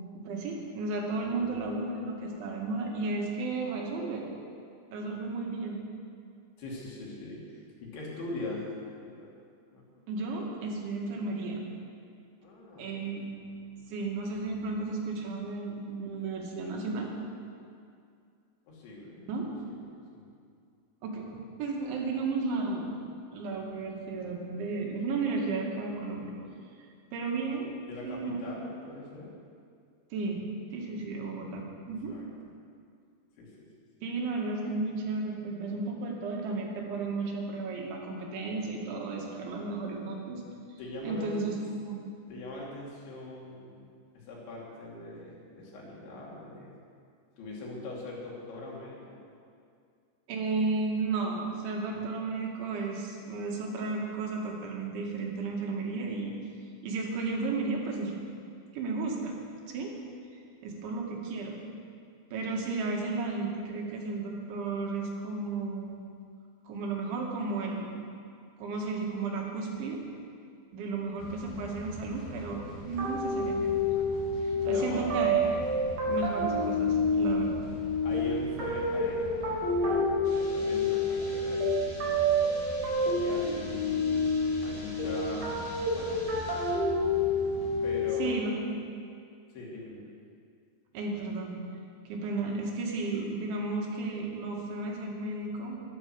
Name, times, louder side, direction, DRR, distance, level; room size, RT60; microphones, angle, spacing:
voice 1, 0.1-4.3 4.9-5.8 10.1-11.7 12.8-13.3 13.9-17.1 19.3-19.4 21.0-21.3 21.6-22.9 23.3-26.3 27.1-27.7 28.0-28.4 30.1-30.4 30.7-32.2 34.0-40.4 41.0-42.0 50.3-56.3 56.8-58.1 58.7-59.4 59.7-59.9 60.6-61.6 62.3-66.1 66.7-68.0 68.6-70.0 70.7-73.7 74.4-75.4 76.1-77.7 88.2-88.5 90.9-91.6 92.1-95.8, right 3 dB, 85° right, -1 dB, 4.5 m, -33 dB
voice 2, 1.2-1.8 6.6-9.3 9.7-10.0 12.4-13.0 13.7-13.9 18.7-19.3 19.7-20.3 27.9-29.4 32.1-32.2 33.4-33.7 40.8-41.6 42.3-46.7 47.4-49.2 51.9-52.1 74.7-75.1 78.0-81.9 83.1-84.2 84.6-86.8 87.8-88.4 89.5-90.1, left 2 dB, 80° left, -4 dB, 5.4 m, -42 dB
sound 1, 71.2-88.1, left 1 dB, 60° left, 5.0 m, -44 dB
sound 2, 73.0-88.3, left 1 dB, 60° right, 5.6 m, -28 dB
sound 3, 80.2-86.7, left 1 dB, 45° left, 6.1 m, -49 dB
13.0 x 12.5 x 8.0 m, 2.3 s
omnidirectional pair, 5.2 m